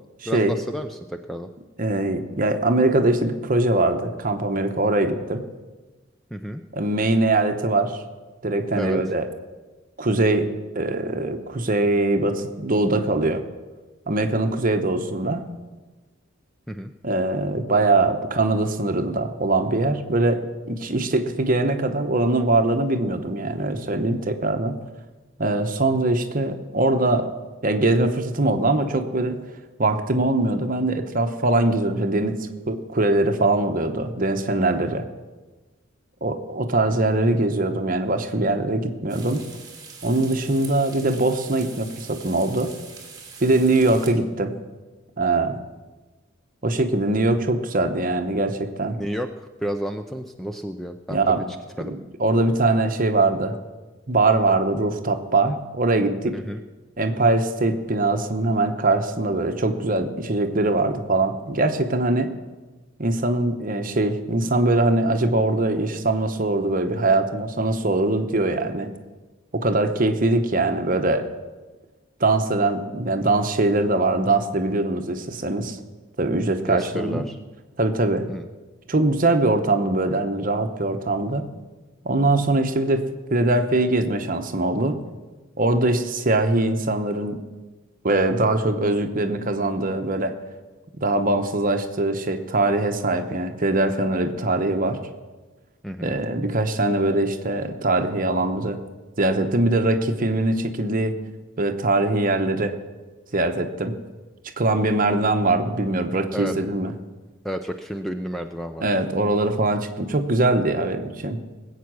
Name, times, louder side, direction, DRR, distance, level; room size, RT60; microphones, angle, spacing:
voice 1, 0.3-1.5 6.3-6.6 8.7-9.0 16.7-16.9 49.0-51.5 51.8-51.9 56.3-56.6 76.7-77.4 78.3-78.5 95.8-96.2 106.3-106.5 106.8-106.9 107.4-108.9, equal, ahead, 6 dB, 0.4 m, -31 dB
voice 2, 1.8-5.4 6.7-7.9 8.4-9.2 10.0-10.5 10.7-13.4 14.1-15.4 17.0-24.8 25.4-27.3 27.6-29.4 29.8-35.0 36.2-39.4 40.0-42.7 43.4-44.5 45.2-45.6 46.6-49.0 51.1-51.4 51.8-53.6 54.1-56.3 57.0-62.3 63.0-68.9 69.5-71.2 72.2-75.8 76.2-77.2 77.8-78.3 78.9-81.4 82.0-83.0 83.3-85.0 85.6-87.4 88.0-90.3 91.0-95.0 96.0-98.8 99.2-101.1 101.6-102.7 103.3-104.0 104.6-106.9 108.8-111.4, right 2 dB, 40° right, 6 dB, 1.0 m, -22 dB
sound 1, 39.1-44.1, right 5 dB, 20° right, 2.2 m, -43 dB
20.0 x 8.3 x 6.3 m, 1.3 s
head